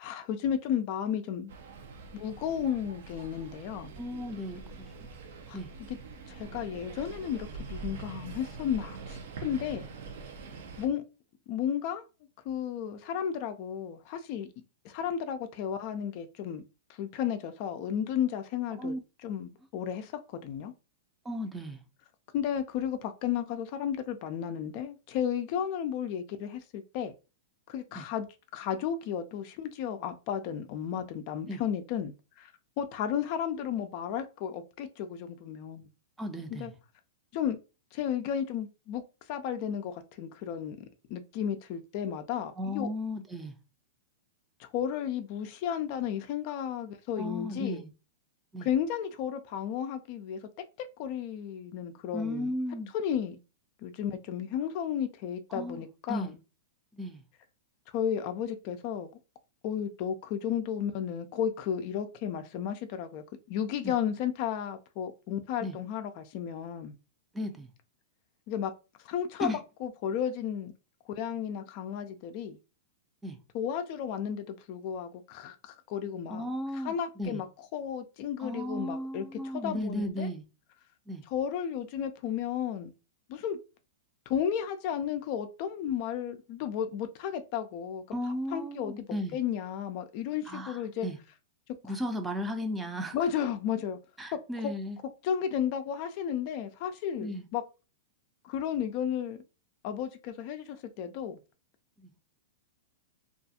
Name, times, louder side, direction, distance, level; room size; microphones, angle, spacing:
voice 1, 0.0-1.5 2.1-3.9 5.5-5.6 5.9-6.0 6.3-9.9 10.8-11.0 11.5-12.0 12.5-14.5 14.8-16.6 17.0-18.9 19.2-20.7 22.3-27.1 27.7-28.3 28.5-32.5 32.8-35.9 36.5-36.7 37.3-37.6 37.9-39.0 39.3-40.8 41.1-42.9 44.6-47.8 48.6-50.4 50.8-52.5 52.9-53.4 53.8-56.4 57.9-59.1 59.6-66.9 68.5-68.7 69.0-69.5 69.8-70.7 71.2-72.6 73.5-76.5 76.7-77.5 77.7-80.3 81.3-82.9 83.3-83.6 84.3-89.1 89.3-91.1 93.1-94.0 94.3-94.7 95.2-97.6 98.4-99.4 99.8-101.4, left 9 dB, 50° left, 0.4 m, -33 dB
sound 1, 1.5-10.9, right 4 dB, 70° right, 0.6 m, -44 dB
voice 2, 4.0-4.6 5.5-5.7 18.8-19.0 21.3-21.8 28.0-28.1 31.5-31.6 36.2-36.7 42.6-43.5 47.2-47.9 48.5-48.7 52.1-52.9 55.5-56.3 56.9-57.2 63.8-63.9 65.6-65.8 67.3-67.7 69.4-69.6 73.2-73.4 76.3-77.4 78.4-80.4 81.1-81.2 88.1-89.4 90.5-91.2 91.8-93.2 94.2-95.0 97.2-97.4 102.0-102.1, left 1 dB, 10° right, 0.5 m, -35 dB
2.4 x 2.3 x 2.7 m
hypercardioid pair, 125°, 0 cm